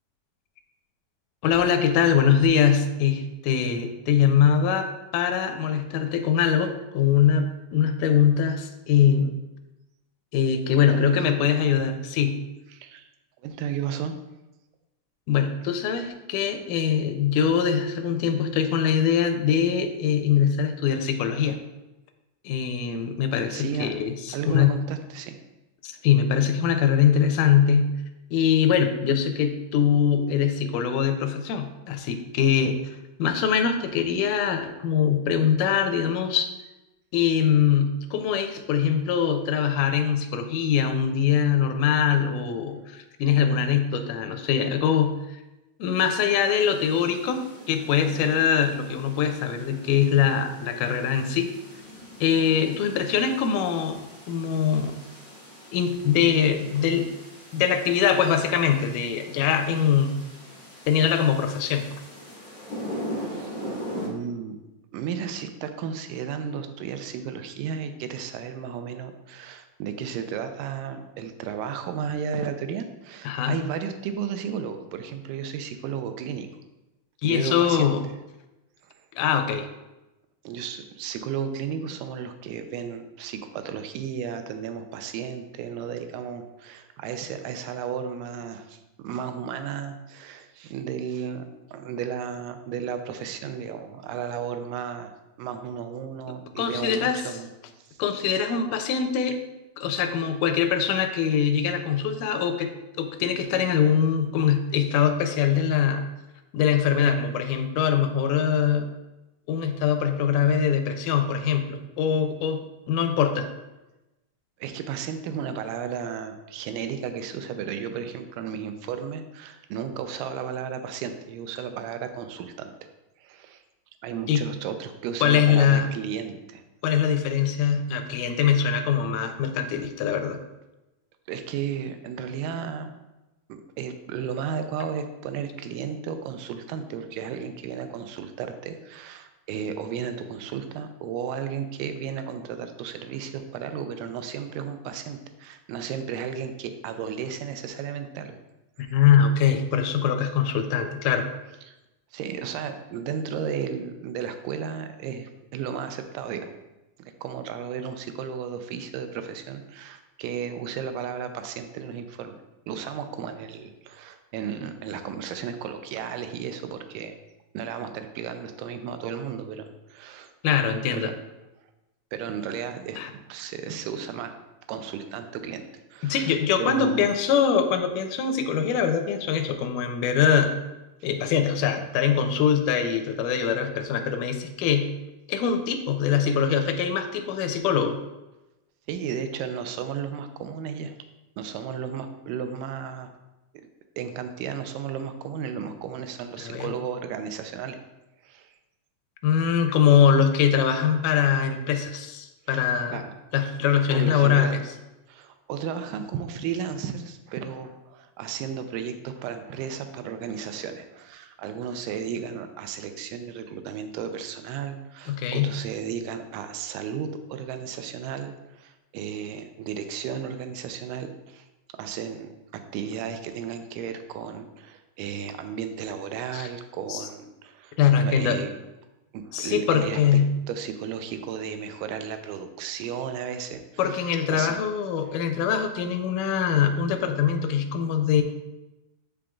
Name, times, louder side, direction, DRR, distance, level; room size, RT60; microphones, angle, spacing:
voice 1, 1.4-9.4 10.3-12.4 15.3-21.6 22.5-24.8 25.8-27.9 28.3-32.8 33.2-36.5 37.1-45.2 45.8-51.5 52.2-55.0 55.7-57.1 57.5-60.2 60.9-61.9 73.2-73.6 77.2-78.0 79.2-79.7 96.6-97.2 98.0-99.4 99.8-102.7 103.0-106.1 106.5-108.9 109.5-113.5 124.3-124.4 125.2-125.9 126.8-130.4 148.9-151.3 170.4-171.1 173.0-173.1 176.0-180.5 181.0-184.9 185.3-188.0 196.4-196.7 199.2-203.0 203.3-204.6 215.1-215.5 226.3-226.5 226.9-227.1 227.8-228.4 229.3-230.3 233.8-238.2, left 8 dB, 80° left, 6 dB, 2.0 m, -22 dB
voice 2, 10.9-11.5 12.7-13.1 13.4-14.2 23.5-24.0 24.3-25.4 63.2-63.6 64.0-64.6 64.9-76.5 77.2-77.9 80.4-95.1 95.4-97.5 97.8-98.0 114.6-122.7 123.2-123.6 124.0-126.6 131.3-132.9 133.5-148.4 148.8-148.9 151.7-151.8 152.1-156.6 157.2-162.4 162.7-167.2 167.5-170.3 170.9-171.1 172.1-173.0 173.3-174.3 174.7-175.6 175.9-177.1 188.9-191.0 191.4-193.1 194.0-197.8 198.2-198.5 202.5-202.7 202.9-203.1 203.9-204.6 205.1-221.5 221.7-228.5 229.1-230.0 230.5-234.5, right 8 dB, 80° right, 8 dB, 2.1 m, -34 dB
sound 1, 46.0-64.1, equal, 35° left, 0.8 m, -41 dB
8.6 x 4.9 x 2.3 m, 1.0 s
omnidirectional pair, 4.0 m